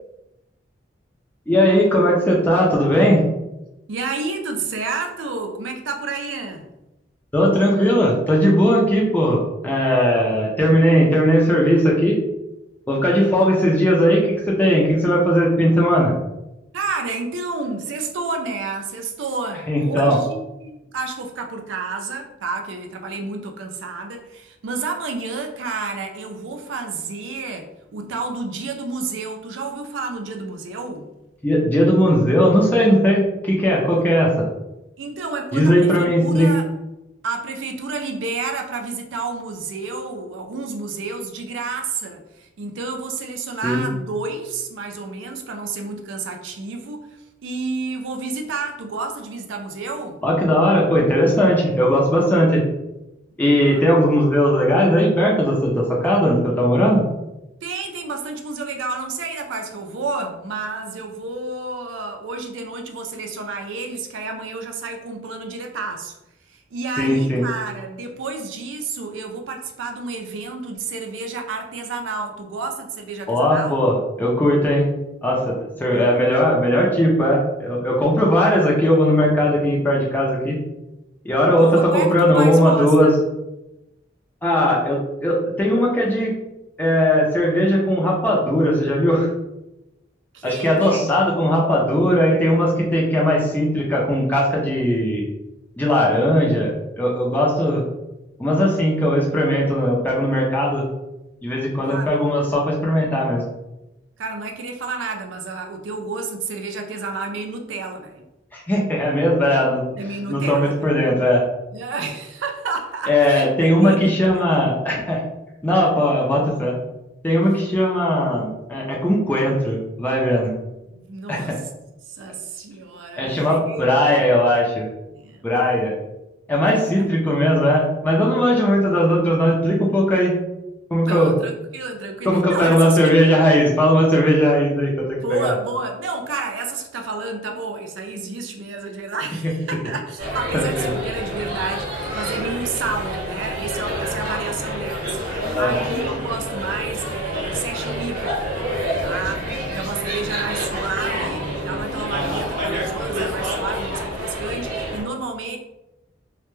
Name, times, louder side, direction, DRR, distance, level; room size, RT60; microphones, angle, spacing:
voice 1, 1.5-3.2 7.3-12.2 12.9-16.1 19.7-20.2 31.4-34.5 35.5-36.5 43.6-43.8 50.2-52.6 53.4-57.0 67.0-67.4 73.3-74.9 75.2-80.6 81.2-83.1 84.4-86.4 86.8-89.3 90.4-95.3 95.8-97.8 98.4-100.8 101.4-103.5 108.5-109.8 110.3-111.4 113.1-115.2 115.6-116.8 117.2-120.5 121.3-121.6 123.2-124.9 125.4-126.0 126.5-130.4 130.9-131.3 132.2-135.5 140.5-140.9 145.5-145.7, equal, 10° left, -3 dB, 0.4 m, -18 dB
voice 2, 3.9-6.7 13.1-13.6 16.7-31.1 35.0-36.6 37.2-47.1 47.4-50.2 53.4-53.8 57.6-66.2 66.5-73.8 75.8-76.4 81.5-83.1 90.3-91.1 101.9-102.1 104.2-108.2 110.0-110.9 111.7-113.5 113.8-114.1 120.9-121.5 122.1-124.4 125.1-125.5 126.7-127.2 131.0-133.4 135.2-148.5 149.0-155.6, right 4 dB, 90° right, 4 dB, 0.4 m, -30 dB
sound 1, 140.2-155.0, equal, 50° right, 0.8 m, -27 dB
2.1 x 2.1 x 3.0 m, 0.95 s
head